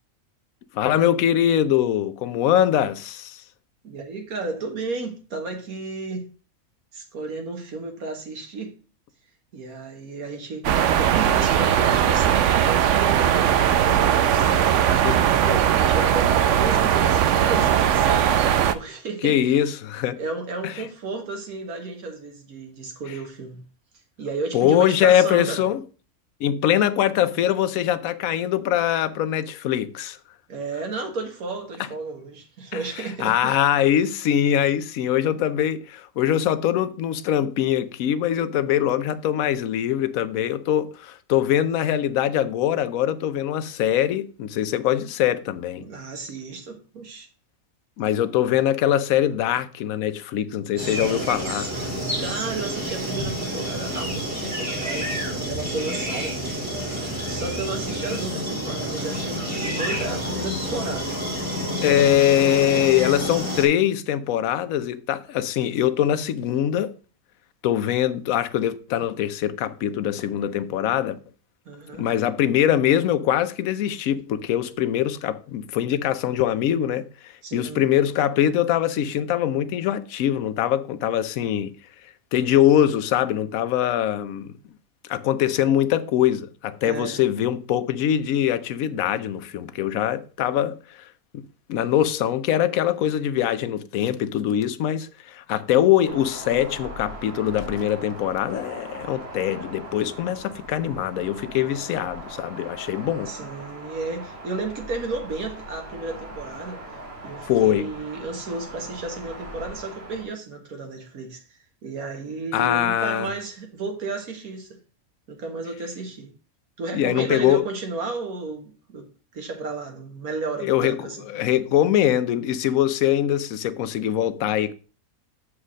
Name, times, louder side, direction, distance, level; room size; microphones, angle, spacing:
voice 1, 0.7-3.4 15.0-15.2 19.2-20.2 20.6-20.7 24.5-25.8 26.4-30.2 32.7-45.9 48.0-51.7 61.8-66.9 67.6-71.2 72.0-81.8 82.3-84.6 85.1-91.1 91.3-103.3 107.5-107.9 112.5-113.3 116.9-117.7 120.6-121.0 121.3-124.7, left 11 dB, 75° left, 1.0 m, -22 dB
voice 2, 3.8-6.3 6.9-8.7 9.5-15.1 15.4-18.3 18.7-19.4 20.2-23.6 24.2-25.6 30.5-33.6 45.8-47.3 52.2-56.7 56.9-61.2 61.6-62.5 62.8-62.9 71.7-72.1 77.4-77.8 86.8-87.2 103.3-106.8 107.2-114.8 115.3-116.3 116.8-119.1 119.3-121.2, right 3 dB, 80° right, 1.9 m, -33 dB
sound 1, 10.6-18.7, right 10 dB, 65° right, 0.9 m, -19 dB
sound 2, 50.8-63.7, equal, 20° right, 4.4 m, -29 dB
sound 3, 96.0-110.2, right 1 dB, 45° right, 2.2 m, -40 dB
6.6 x 4.8 x 6.2 m
omnidirectional pair, 1.5 m